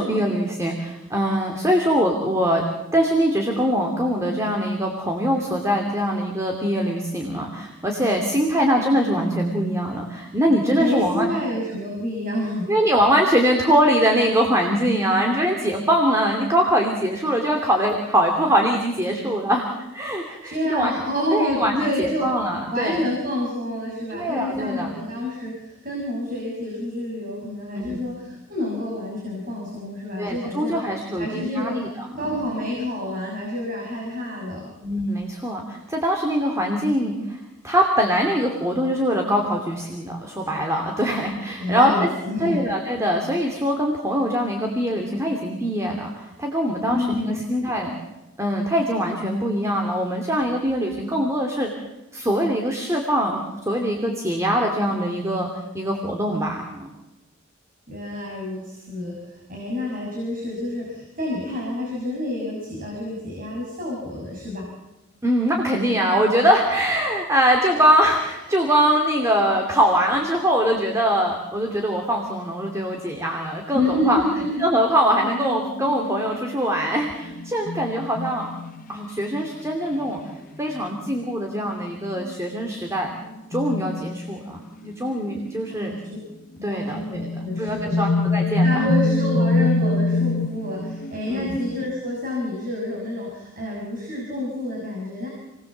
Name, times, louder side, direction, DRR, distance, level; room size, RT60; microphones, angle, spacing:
voice 1, 0.0-2.6 2.9-11.3 12.7-21.0 21.3-23.0 24.1-24.9 27.7-28.0 30.2-32.4 34.8-37.4 37.6-42.1 42.4-47.9 48.4-51.7 52.1-55.5 55.7-56.9 65.2-74.2 74.6-78.5 78.9-80.2 80.6-83.1 83.5-85.9 86.6-87.3 87.6-88.9 91.3-91.6, equal, 15° right, 1 dB, 2.7 m, -22 dB
voice 2, 10.8-12.7 20.4-22.3 22.7-30.8 31.1-31.8 32.2-34.7 41.6-42.7 46.9-47.4 57.9-64.7 73.7-74.6 85.7-86.2 86.6-88.1 88.6-95.3, left 1 dB, 45° right, -3 dB, 6.5 m, -28 dB
sound 1, 74.6-78.9 80.0-80.2 81.2-81.7 82.2-82.6 83.0-84.6 84.9-85.8 86.5-86.6 86.9-91.9, left 2 dB, 45° left, 0.9 m, -26 dB
29.0 x 19.5 x 7.4 m, 1.0 s
head